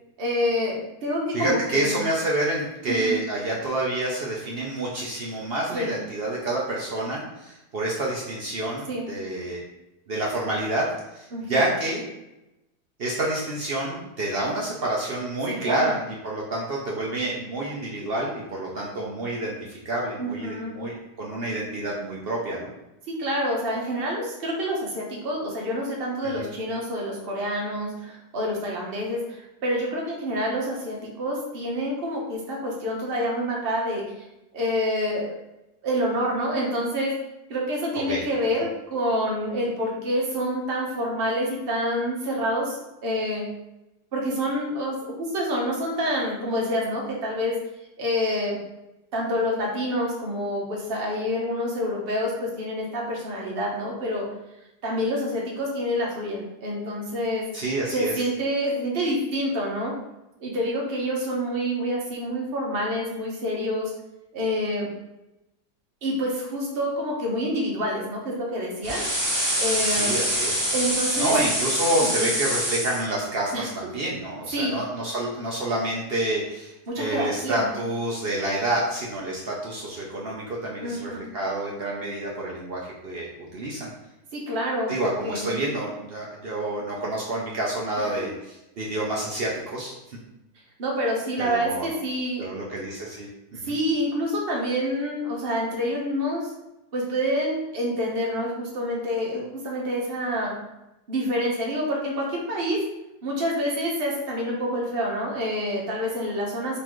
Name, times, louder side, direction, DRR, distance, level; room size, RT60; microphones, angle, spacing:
voice 1, 0.2-2.0 2.9-3.1 5.7-5.9 8.9-9.1 11.3-11.6 15.5-16.0 20.2-20.8 23.1-34.0 34.5-35.3 35.8-37.1 37.5-42.8 43.0-43.5 44.1-47.5 48.0-48.6 49.1-54.3 54.8-57.5 57.9-59.9 60.4-63.9 64.3-64.9 66.0-69.0 69.6-70.2 70.7-71.3 72.0-72.3 73.5-73.7 74.5-74.7 76.9-77.7 80.8-81.2 84.3-85.6 88.0-88.1 90.8-92.4 93.6-96.5 96.9-100.5 101.1-102.8 103.2-106.8, equal, 45° right, -2 dB, 1.0 m, -27 dB
voice 2, 1.3-9.6 10.1-10.8 11.1-12.0 13.0-22.7 26.4-26.5 37.9-38.2 57.5-58.2 69.8-70.5 71.2-83.9 84.9-90.2 91.4-91.9 92.4-93.7, right 1 dB, 60° right, -4 dB, 0.6 m, -28 dB
sound 1, 68.8-73.0, equal, 15° right, 1.0 m, -25 dB
3.8 x 3.1 x 3.0 m, 0.94 s
omnidirectional pair, 1.7 m